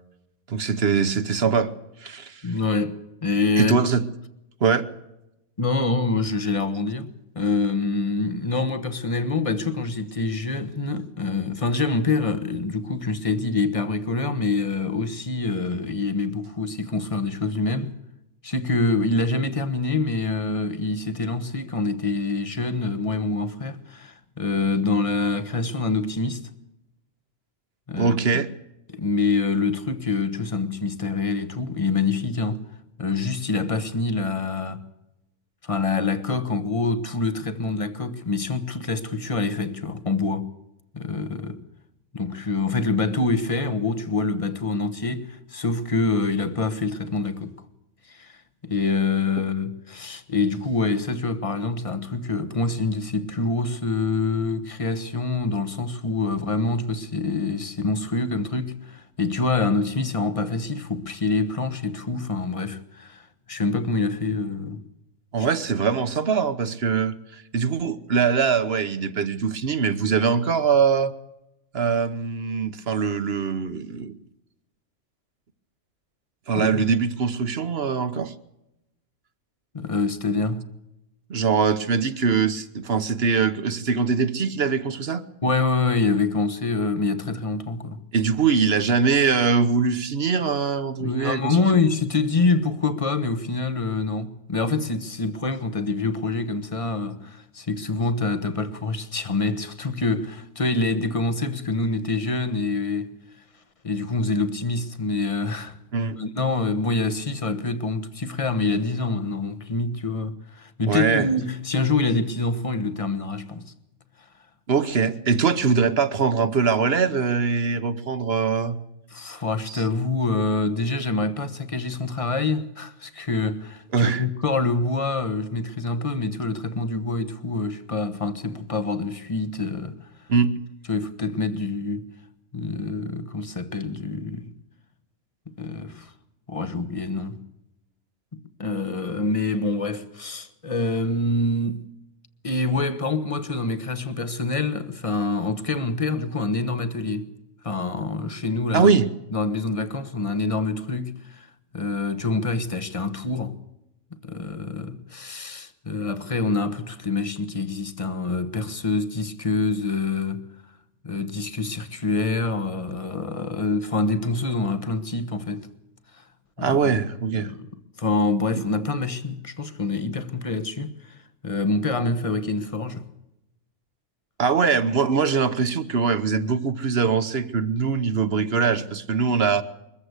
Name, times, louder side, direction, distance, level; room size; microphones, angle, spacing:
voice 1, 0.5-1.7 2.0-2.4 3.6-4.0 4.6-4.9 28.0-28.5 65.3-67.2 67.5-71.1 71.7-74.1 76.5-78.3 81.3-85.2 88.1-91.6 105.9-106.2 110.9-111.3 114.7-118.8 119.7-119.8 123.9-124.2 130.3-130.5 148.7-149.1 166.6-167.5 174.4-179.6, right 5 dB, 55° right, 1.2 m, -22 dB
voice 2, 2.4-3.8 5.6-18.0 18.4-26.5 27.9-28.4 28.9-32.7 33.0-34.8 35.6-40.5 40.9-41.6 42.1-47.6 48.1-64.8 65.4-65.5 76.5-76.9 79.7-80.7 85.4-88.0 91.0-103.1 103.8-105.8 106.1-113.7 119.1-130.1 130.9-132.1 132.5-134.5 135.5-136.1 136.5-137.4 138.3-141.9 142.4-147.3 147.6-148.9 149.3-151.5 151.7-153.6 154.1-160.5 161.0-165.7 166.1-166.2 166.6-167.0 167.4-167.7 168.0-171.2 171.4-173.1, left 3 dB, 30° left, 1.1 m, -26 dB
22.5 x 14.5 x 8.1 m
omnidirectional pair, 1.3 m